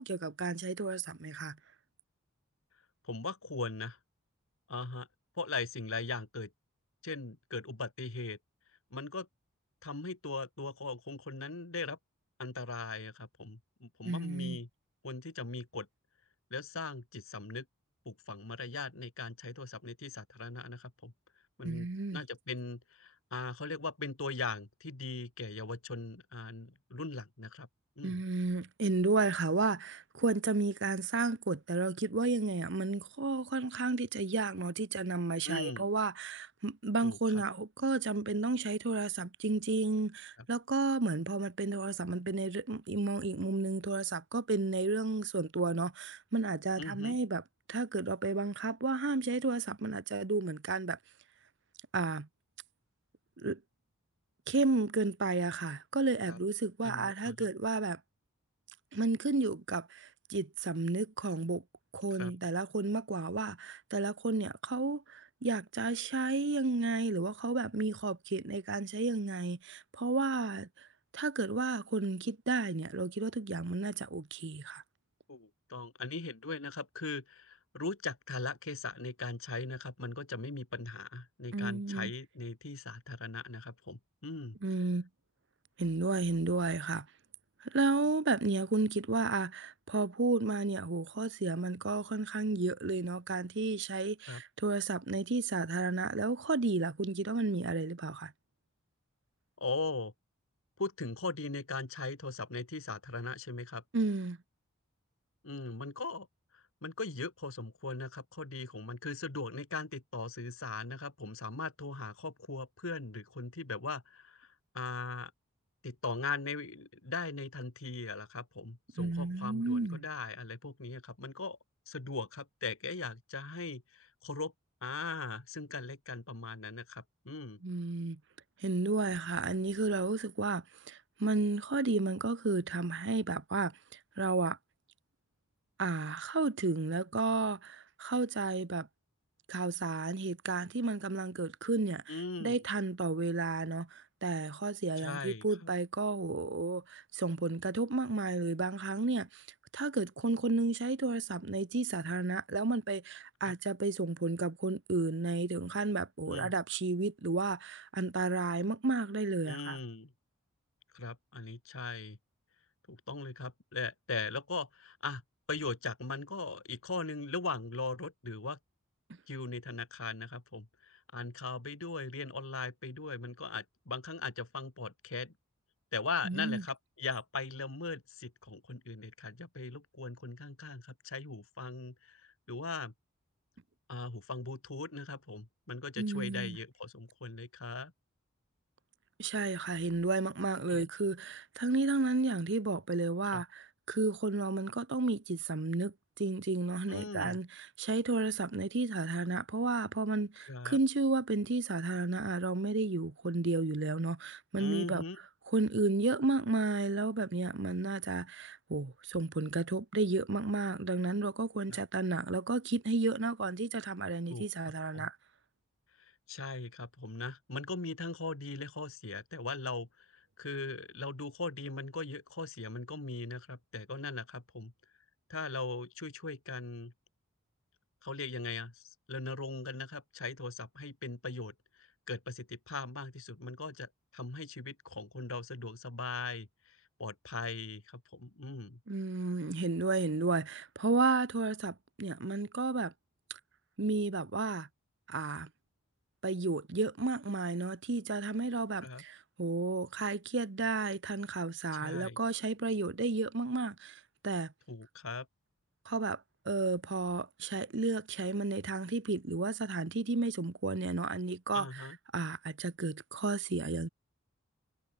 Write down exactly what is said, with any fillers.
เกี่ยวกับการใช้โทรศัพท์ไหมคะ? ผมว่าควรนะ อะฮะ เพราะหลายสิ่งหลายอย่างเกิด เช่น เกิดอุบัติเหตุ มันก็ทำให้ตัว ตัวของคนคนนั้นได้รับอันตรายอะครับผม อือ ผมอืว่ามี ม ควรที่จะมีกฎ แล้วสร้างจิตสำนึก ปลูกฝังมารยาทในการใช้โทรศัพท์ในที่สาธารณะนะครับผม มัอืนน่าม จะเป็น อ่า เขาเรียกว่าเป็นตัวอย่างที่ดีแก่เยาวชน อ่า รุ่นหลังนะครับ อือืม ม เห็นด้วยค่ะว่า ควรจะมีการสร้างกฎ แต่เราคิดว่ายังไงอะ มันก็ค่อนข้างที่จะยากเนาะที่จะนำมาใช้ เพราอืม ะว่า อ บถาูกครับ งคนน่ะ ก็จำเป็นต้องใช้โทรศัพท์จริง ครับ ๆ แล้วก็เหมือนพอมันเป็นโทรศัพท์มันเป็นในเรื่อง อีก มองอีกมุมหนึ่งโทรศัพท์ก็เป็นในเรื่องส่วนตัวเนาะ มันอาจจะทอือฮำใึ ห้แบบ ถ้าเกิดเราไปบังคับว่าห้ามใช้โทรศัพท์ มันอาจจะดูเหมือนการแบบ อ่า อ เข้มเกินไปอะค่ะ ก็เลยแอบครับ รู้สึกวอ่า า อา ถ้าเกอะฮิะ ดว่าแบบ มันขึ้นอยู่กับจิตสำนึกของบุคคลครับ แต่ละคนมากกว่าว่า แต่ละคนเนี่ยเขาอยากจะใช้ยังไง หรือว่าเขาแบบมีขอบเขตในการใช้ยังไง เพราะว่าถ้าเกิดว่าคนคิดได้เนี่ย เราคิดว่าทุกอย่างมันน่าจะโอเคค่ะ ถูกต้อง อันนี้เห็นด้วยนะครับ คือรู้จักกาลเทศะในการใช้นะครับ มันก็จะไม่มีปัญหาในอืการใช้ม ในที่สาธารณะนะครับผม อืม อืม เห็นด้วย ๆ ค่ะ แล้วแบบเนี้ยคุณคิดว่า อา พอพูดมาเนี่ย โอ้โฮ ข้อเสียมันก็ค่อนข้างเยอะเลยเนาะ การที่ใช้ครับ โทรศัพท์ในที่สาธารณะ แล้วข้อดีล่ะ คุณคิดว่ามันมีอะไรหรือเปล่าคะ? โอ้ พูดถึงข้อดีในการใช้โทรศัพท์ในที่สาธารณะใช่ไหมครับ? อืม อืม มันก็ มันก็เยอะพอสมควรนะครับ ข้อดีของมัน คือสะดวกในการติดต่อสื่อสารนะครับ ผมสามารถโทรหาครอบครัว เพื่อน หรือคนที่แบบว่า อ่า ติดต่องานใน ได้ในทันทีอะล่ะครับผม อสื่งข้อความด่วนก็ม ได้ อะไรพวกนี้อะครับ มันก็สะดวกครับ แต่แค่อยากจะให้เคารพ อา ซึ่งกันและกัน ประมาณนั้นน่ะครับ อืม อืม เห็นด้วยค่ะ อันนี้คือเรารู้สึกว่า มัน ข้อดีมันก็คือทำให้แบบว่าเราอะ อ่า เข้าถึงแล้วก็เข้าใจแบบข่าวสาร เหตุการณ์ที่มันกำลังเกิดขึ้นเนี่ยอืได้ม ทันต่อเวลาเนาะ แต่ข้อเสียใอชย่่างที่พูดไปครับ ก็ โอ้โฮ ส่งผลกระทบมากมายเลย บางครั้งเนี่ย ถ้าเกิดคนคนหนึ่งใช้โทรศัพท์ในที่สาธารณะ แล้วมันไป อคราับ จจะไปส่งผลกับคนอื่นใน ถึงขั้นแบบ โอ้โฮ ระอืม ดับชีวิต หรือว่าอันตรายมาก ๆ ได้เลยอือะค่ะ ม ครับ อันนี้ใช่ ถูกต้องเลยครับ และ แต่แล้วก็ อะ ประโยชน์จากมันก็อีกข้อหนึ่ง ระหว่างรอรถ หรือว่าคิวในธนาคารนะครับผม อ่านข่าวไปด้วย เรียนออนไลน์ไปด้วย มันก็อาจ บางครั้งอาจจะฟังพอดแคสต์ แต่ว่าอืม นั่นแหละครับ อย่าไปละเมิดสิทธิ์ของคนอื่นเด็ดขาด อย่าไปรบกวนคนข้าง ๆ ครับ ใช้หูฟัง หรือว่า อ่า หูฟังบลูทูธนะครับผม มันก็อจะช่วยได้เยืม อะพอสมควรเลยครับ ใช่ค่ะ เห็นด้วยมาก ๆ เลย อืม คือทั้งนี้ทั้งนั้นอย่างที่บอกไปเลยว่า ครับ คือคนเรามันก็ต้องมีจิตสำนึกจริง ๆ เนาะ อืในการม ใช้โทรศัพท์ในที่สาธารณะ เพราะว่าพอมันขึครับ ้นชื่อว่าเป็นที่สาธารณะอะ เราไม่ได้อยู่คนเดียวอยู่แล้วเนาะ มัอือฮนมีแบบึ คนอื่นเยอะมากมาย แล้วแบบเนี้ยมันน่าจะ โอ้โฮ ส่งผลกระทบได้เยอะมาก ๆ ดังนั้นเราก็ควรครจับ ะตระหนัก แล้วก็คิดให้เยอะนะก่อนที่จะทำอะไรในทถูกี่สคาธารณรับผม ะ ใช่ครับผมนะ มันก็มีทั้งข้อดีและข้อเสีย แต่ว่าเรา คือเราดูข้อดีมันก็เยอะ ข้อเสียมันก็มีนะครับ แต่ก็นั่นแหละครับผม ถ้าเราช่วย ๆ กัน เขาเรียกยังไงอะ ส รณรงค์กันนะครับ ใช้โทรศัพท์ให้เป็นประโยชน์ เกิดประสิทธิภาพมากที่สุด มันก็จะทำให้ชีวิตของคนเราสะดวกสบาย ปลอดภัยครับผม อืม อืม เห็นด้วย ๆ เพราะว่าโทรศัพท์เนี่ยมันก็แบบ มีแบบว่า อ่า ประโยชน์เยอะมากมายเนาะ ที่จะทำให้เราแบบ ครับ โอ้โฮ คลายเครียดได้ ทันข่าวสาใชร แล้ว่ ก็ใช้ประโยชน์ได้เยอะมาก ๆ แต่ ถูกครับ พอแบบ เอ่อ พอใช้ เลือกใช้มันในทางที่ผิด หรือว่าสถานที่ที่ไม่สมควรเนี่ยเนาะ อันนี้กอ็ ะฮะ อ่า อาจจะเกิดข้อเสียอย่าง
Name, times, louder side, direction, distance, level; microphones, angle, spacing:
voice 1, 0.0-1.6 14.0-14.6 21.6-22.2 28.0-47.4 47.7-51.0 51.9-52.3 53.4-53.6 54.5-58.0 58.9-61.6 61.9-70.9 71.1-74.8 81.5-82.1 84.6-85.1 85.8-87.1 87.6-98.3 103.9-104.4 119.0-120.1 127.6-128.2 128.6-134.6 135.8-138.9 139.5-142.1 142.4-149.4 149.7-159.8 176.2-176.6 186.0-186.6 189.2-205.0 205.5-215.2 238.9-242.9 243.3-243.4 243.8-244.7 245.1-245.5 246.2-254.5 255.9-261.9 262.1-263.9, right 3 dB, 55° right, 0.9 m, -32 dB
voice 2, 3.0-4.0 4.7-5.1 5.4-6.5 7.0-8.4 8.9-9.3 9.8-12.0 12.4-14.7 15.0-15.9 16.5-17.6 18.0-21.1 21.6-27.7 28.0-28.2 35.4-35.8 37.0-37.4 46.8-47.2 56.3-56.4 56.8-57.5 62.2-62.3 75.3-84.6 94.3-94.4 99.6-100.1 100.8-103.8 105.4-106.3 106.5-114.5 114.7-115.3 115.8-121.6 121.9-124.5 124.8-127.6 142.1-142.6 145.0-145.4 153.4-153.5 156.3-156.5 159.4-160.1 160.9-162.2 162.9-165.2 165.5-168.6 169.3-175.3 175.9-182.9 183.9-187.9 190.7-190.8 193.3-193.4 196.9-197.4 200.5-200.8 204.6-205.2 211.7-211.8 214.3-214.5 214.9-215.1 216.0-224.7 225.3-226.9 228.0-231.5 232.1-238.8 248.8-249.0 251.7-252.2 254.7-255.3 261.5-262.0, left 4 dB, 70° left, 1.6 m, -39 dB
head